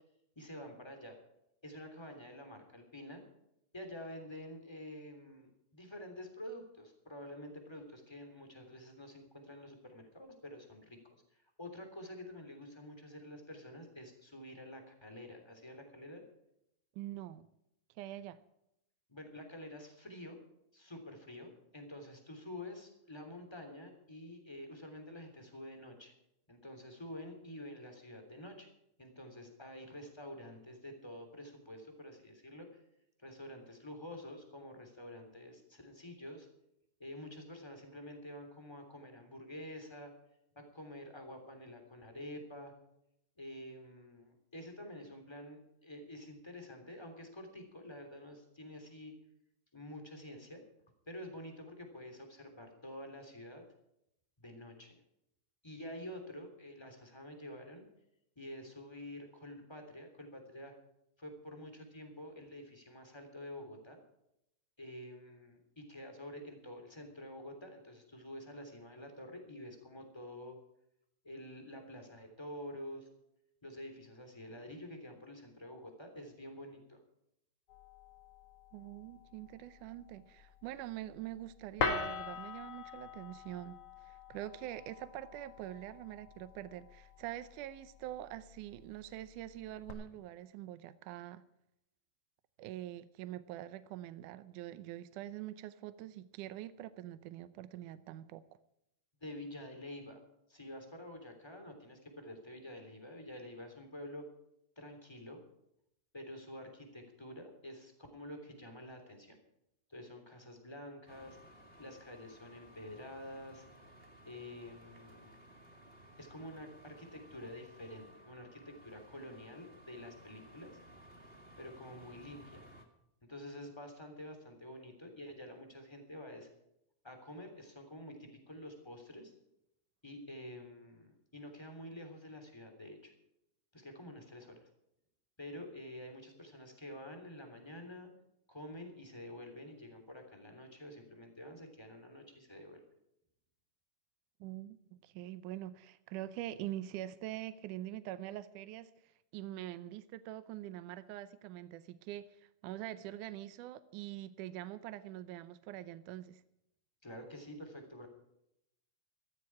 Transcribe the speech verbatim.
y se van para allá. Es una cabaña de la marca Alpina y allá venden em, diferentes productos, probablemente productos que muchas veces no se encuentran en los supermercados, pero son ricos. Otra cosa que también le gusta mucho hacer a las personas es subir a la calera. ¿Hacia la calera? No. ¿Qué hay allá? Bueno, la calera es frío, súper frío. Entonces tú subes la montaña y eh, usualmente la gente sube de noche. Entonces suben y ven la ciudad de noche. Entonces hay restaurantes de todo presupuesto, por así decirlo. Restaurantes lujosos como restaurantes sencillos. Eh, muchas personas simplemente van como a comer hamburguesa, a comer agua panela con arepa. Em, ese también es un plan, eh, es interesante, aunque es cortico, la verdad no es- tiene así mucha ciencia, pero es bonito porque puedes observar toda la ciudad de noche. Y hay otro, eh, la vez pasada me llevaron, y es subir Colpatria. Colpatria fue por mucho tiempo el edificio más alto de Bogotá, em, y queda sobre en todo el centro de Bogotá. Entonces tú subes a la cima de la torre y ves como todo el- la plaza de toros, los edificios así de ladrillo que quedan por el centro de Bogotá. Es bien bonito. Oh, qué interesante. Bueno, me, me gustaría, la verdad me llama mucho la atención. Creo que esa parte de pueblear no me la quiero perder. ¿Sabes qué he visto así? No sé si has ido a algunos lugares en Boyacá eh, que me puedas recomendar. Yo, yo he visto a veces muchas fotos y quiero ir, pero pues no he tenido oportunidad tampoco. De Villa de Leyva. Si vas para Boyacá, no tienes que perderte Villa de Leyva. Villa de Leyva es un pueblo tranquilo, pero su arquitectura es como lo que llama la atención. Entonces son casas blancas, las calles son empedradas, em, es como una arquitectura diferente, una arquitectura colonial de las películas, pero como muy limpia. Entonces es bastante, bastante bonito y allá la mucha gente va es a comer, es- son como muy típicos los postres y, em, y no queda muy lejos de la ciudad, de hecho, pues queda como unas tres horas. Pero eh, hay muchas personas que van en la mañana, comen y se devuelven y llegan por acá en la noche o simplemente van, se quedan una noche y se devuelven. Mm, ok, bueno, creo que iniciaste queriendo invitarme a las ferias y me vendiste todo con Dinamarca básicamente, así que vamos a ver si organizo y te llamo para que nos veamos por allá entonces. Claro que sí, perfecto.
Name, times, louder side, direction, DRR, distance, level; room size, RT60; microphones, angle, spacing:
voice 1, 0.3-1.2 1.6-3.2 3.7-11.0 11.3-16.2 19.1-20.4 20.7-26.1 26.5-28.7 29.0-32.8 33.2-36.5 37.0-40.1 40.5-42.7 43.4-49.1 49.7-50.6 51.1-53.6 54.4-55.0 55.6-57.9 58.4-60.7 61.2-64.0 64.8-70.6 71.2-73.1 73.6-77.0 99.2-100.2 100.5-104.2 104.8-105.4 106.1-109.4 109.9-111.4 111.8-113.6 114.2-115.4 116.2-120.7 121.6-122.6 123.2-126.5 127.0-129.3 130.0-133.1 133.7-134.6 135.4-138.1 138.5-142.8 157.0-158.1, left 1 dB, 10° left, 5 dB, 2.9 m, -48 dB
voice 2, 17.0-17.5 18.0-18.4 78.7-83.8 84.0-91.4 92.6-98.4 144.4-156.4, right 13 dB, 80° right, 13 dB, 2.2 m, -44 dB
sound 1, 77.7-89.9, left 4 dB, 55° left, 2.5 m, -44 dB
sound 2, 111.1-122.9, right 1 dB, 20° right, 1.8 m, -58 dB
15.0 x 14.5 x 4.8 m, 0.80 s
omnidirectional pair, 3.8 m